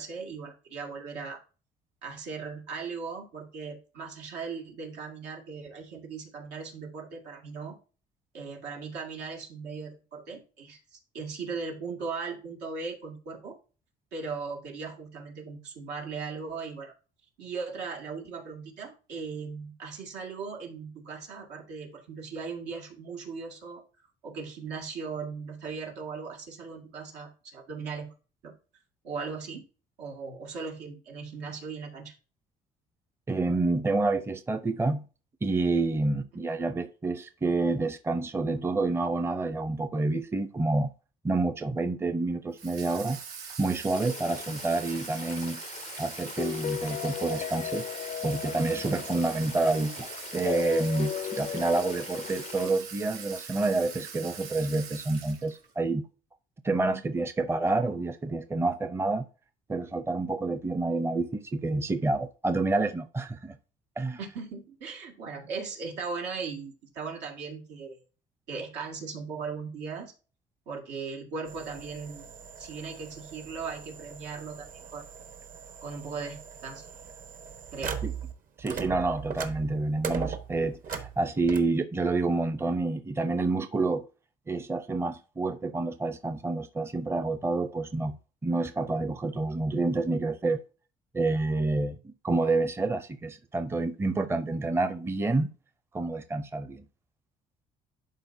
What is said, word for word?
y bueno, quería volver a, a hacer algo, porque más allá del, del caminar, que hay gente que dice caminar es un deporte, para mí no. Eh, para mí caminar es un medio de deporte, es, es ir del punto A al punto B con tu cuerpo, pero quería justamente como sumarle algo y bueno. Y otra, la última preguntita, eh, ¿haces algo en tu casa? Aparte de, por ejemplo, si hay un día muy lluvioso o que el gimnasio no está abierto o algo, ¿haces algo en tu casa? O sea, abdominales, por ejemplo, o algo así, o, o solo en el gimnasio y en la cancha. Eh, tengo una bici estática y, y hay a veces que descanso de todo y no hago nada y hago un poco de bici, como no mucho, veinte minutos, media hora, muy suave para soltar y también hacer que el, el cuerpo descanse, porque también es súper fundamental la bici. Eh, al final hago deporte todos los días de la semana y a veces que dos o tres veces, entonces hay semanas que tienes que parar o días que tienes que no hacer nada, pero soltar un poco de pierna ahí en la bici sí que, sí que hago. Abdominales no. Bueno, es, está bueno y está bueno también que, que descanses un poco algunos días, porque el cuerpo también, si bien hay que exigirlo, hay que premiarlo también con con un poco de descanso, creo. Sí, sí, sí no, no, totalmente. Vamos, eh, así yo, yo lo digo un montón y, y también el músculo eh, se hace más fuerte cuando está descansando, está siempre agotado, pues no, no es capaz de coger todos los nutrientes ni crecer eh, como debe ser, así que es tanto importante entrenar bien como descansar bien.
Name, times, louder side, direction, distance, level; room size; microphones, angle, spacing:
voice 1, 0.0-1.4 2.0-7.8 8.3-13.6 14.1-16.9 17.4-23.8 24.2-28.1 28.4-28.5 29.0-29.6 30.0-32.1 64.2-68.0 68.5-70.1 70.7-72.2 72.6-75.1 75.8-76.9 77.7-78.0, right 5 dB, 90° right, 2.1 m, -38 dB
voice 2, 33.3-35.1 35.4-40.9 41.2-43.2 43.6-45.6 46.0-47.8 48.2-56.0 56.6-59.3 59.7-63.6 64.0-64.2 78.0-78.1 78.6-84.1 84.5-88.2 88.4-90.6 91.1-95.5 95.9-96.8, right 3 dB, 15° right, 0.6 m, -28 dB
Water tap faucet / Sink (filling or washing), 42.6-55.7, right 6 dB, 70° right, 2.7 m, -42 dB
sound 1, 43.9-52.7, left 11 dB, 45° left, 0.4 m, -37 dB
sound 2, 71.5-78.3 78.6-81.6, right 7 dB, 55° right, 1.3 m, -40 dB
11.5 x 4.4 x 2.7 m
cardioid pair, 110°, 17 cm